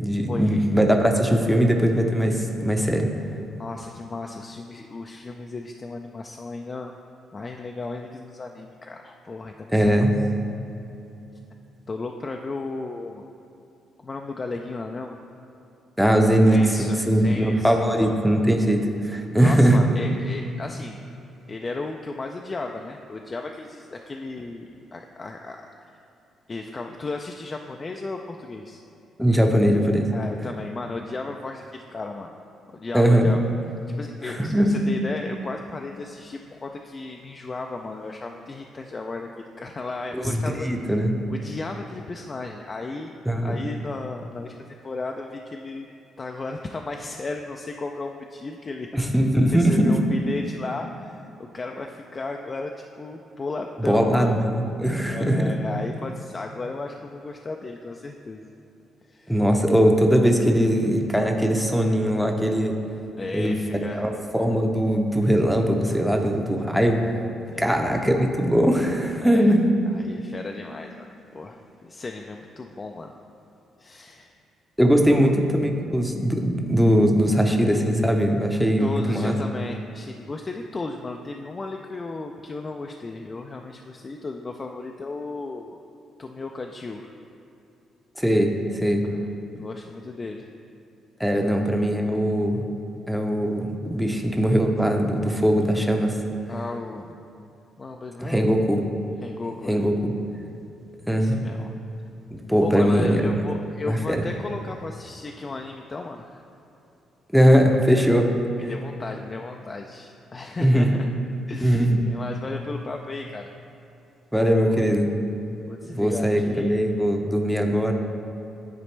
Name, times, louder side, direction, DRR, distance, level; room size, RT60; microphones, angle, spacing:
voice 1, 0.0-3.1 9.7-10.1 16.0-19.8 29.2-30.1 32.9-33.3 34.2-34.7 40.1-41.1 43.3-43.6 48.9-50.0 53.8-55.5 59.3-62.8 63.3-67.2 67.6-69.6 74.8-79.3 88.2-88.5 88.8-89.0 91.2-92.6 93.1-96.2 98.2-98.8 99.7-100.1 101.1-101.4 102.3-103.4 103.9-104.2 107.3-108.3 110.6-111.0 111.6-112.0 114.3-115.1 115.9-117.9, equal, ahead, 2 dB, 0.6 m, -20 dB
voice 2, 3.6-6.9 7.3-10.0 11.9-13.2 14.0-15.2 16.5-18.1 19.4-21.0 21.5-25.9 26.5-28.8 30.1-32.3 32.7-33.4 34.0-40.7 41.3-45.9 46.2-48.9 49.5-51.3 51.5-54.3 55.1-58.5 59.1-59.4 63.2-64.1 67.5-67.9 69.2-69.5 69.9-73.1 73.8-74.3 75.1-75.3 78.8-85.8 86.2-87.1 89.0-89.2 89.5-90.5 91.4-91.6 96.5-97.1 97.8-98.4 99.2-99.9 101.1-101.8 102.6-106.4 108.6-111.1 111.5-113.5 114.4-114.6 115.7-116.7, left 3 dB, 30° left, 3 dB, 0.3 m, -34 dB
9.9 x 4.1 x 3.3 m, 2.8 s
cardioid pair, 90°, 0 cm